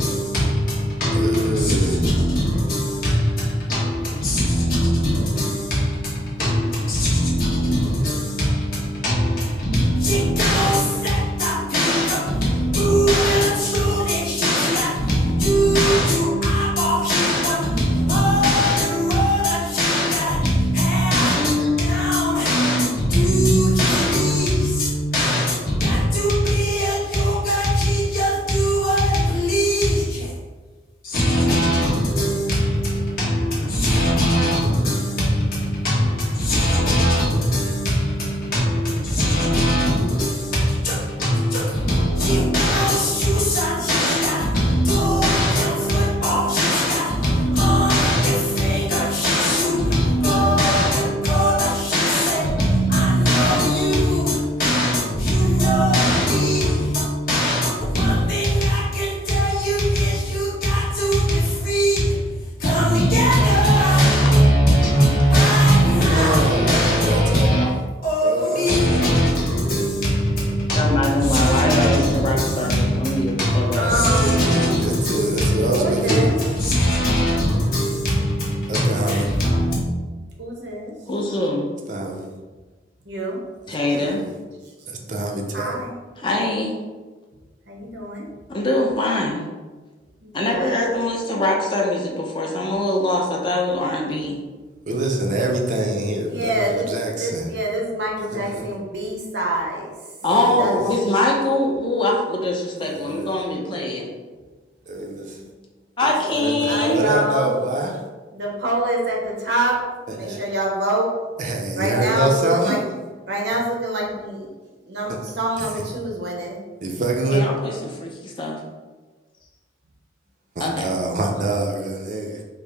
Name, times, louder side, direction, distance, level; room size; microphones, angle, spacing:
voice 1, 0.0-30.3 31.0-62.2 62.6-67.7 68.0-79.7, equal, 50° left, 1.0 m, -20 dB
voice 2, 1.1-2.0 66.0-67.5 68.2-69.1 73.9-76.3 78.7-79.3 81.9-82.3 83.9-84.3 84.9-85.8 94.9-97.5 98.3-98.7 100.3-100.8 102.8-103.3 104.9-105.0 106.0-108.0 111.4-112.8 115.1-115.2 116.8-117.4 120.6-122.4, right 2 dB, 45° right, 0.5 m, -25 dB
voice 3, 70.7-74.0 81.1-81.7 83.7-84.2 86.2-86.7 88.5-89.4 90.3-94.4 100.2-104.1 106.0-107.0 117.3-118.6 120.6-120.9, left 1 dB, 25° left, 0.5 m, -23 dB
voice 4, 73.7-74.5 75.6-76.4 80.4-80.9 83.0-83.4 85.5-86.0 87.7-88.3 90.2-90.9 96.3-99.9 100.6-101.1 106.7-107.5 107.8-107.9 108.4-109.2 109.5-109.7 110.2-111.1 111.8-112.8 113.3-114.4 114.9-116.6, right 1 dB, 75° right, 0.8 m, -25 dB
4.5 x 2.0 x 3.4 m
head